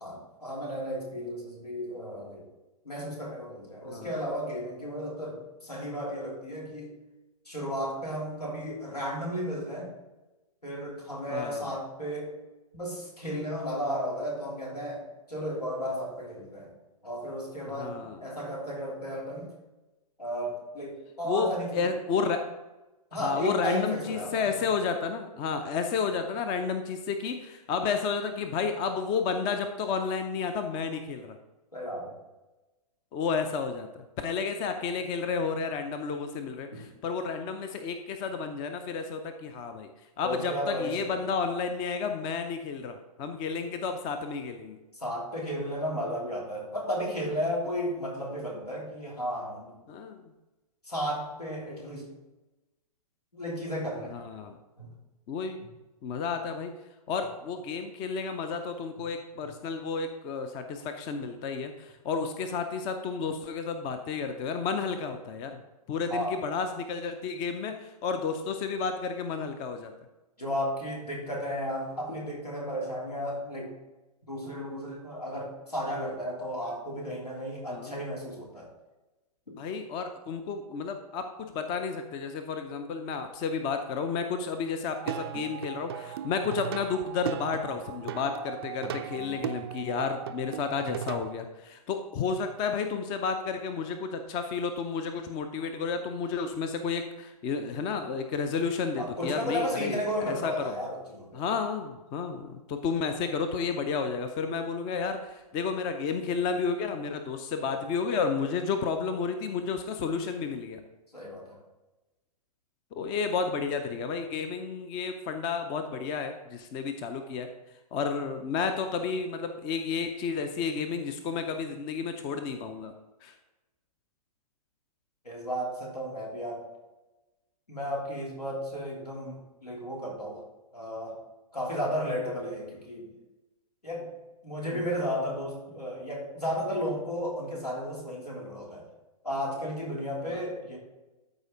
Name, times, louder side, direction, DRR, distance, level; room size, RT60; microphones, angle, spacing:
voice 1, 0.0-2.4 2.8-6.9 7.4-9.9 10.6-12.3 12.7-15.0 15.3-16.7 17.0-19.5 20.2-21.9 23.1-24.5 31.7-32.1 36.7-36.8 40.2-41.2 44.9-49.8 50.8-52.1 53.3-54.1 54.8-54.9 66.1-66.4 70.4-73.7 74.3-78.7 89.1-89.4 99.0-101.4 111.1-111.6 125.2-126.7 127.7-130.4 130.7-131.2 131.5-133.1 133.8-134.1 134.4-138.9 139.2-140.8, equal, 80° left, -3 dB, 3.2 m, -34 dB
voice 2, 11.3-11.7 17.8-18.2 21.3-22.5 23.1-31.4 33.1-39.9 40.2-44.8 49.9-50.2 54.1-54.5 55.3-55.7 56.0-56.7 57.1-65.6 65.9-69.9 77.7-77.9 79.6-100.0 100.3-100.7 101.3-110.8 112.9-117.5 117.9-122.9 123.2-123.3 134.7-134.8 140.3-140.4, left 5 dB, 20° left, 8 dB, 0.5 m, -31 dB
Plucked string instrument, 84.9-91.3, right 10 dB, 40° right, 0.5 m, -37 dB
13.0 x 4.7 x 3.9 m, 1.1 s
figure-of-eight pair, 115°, 20 cm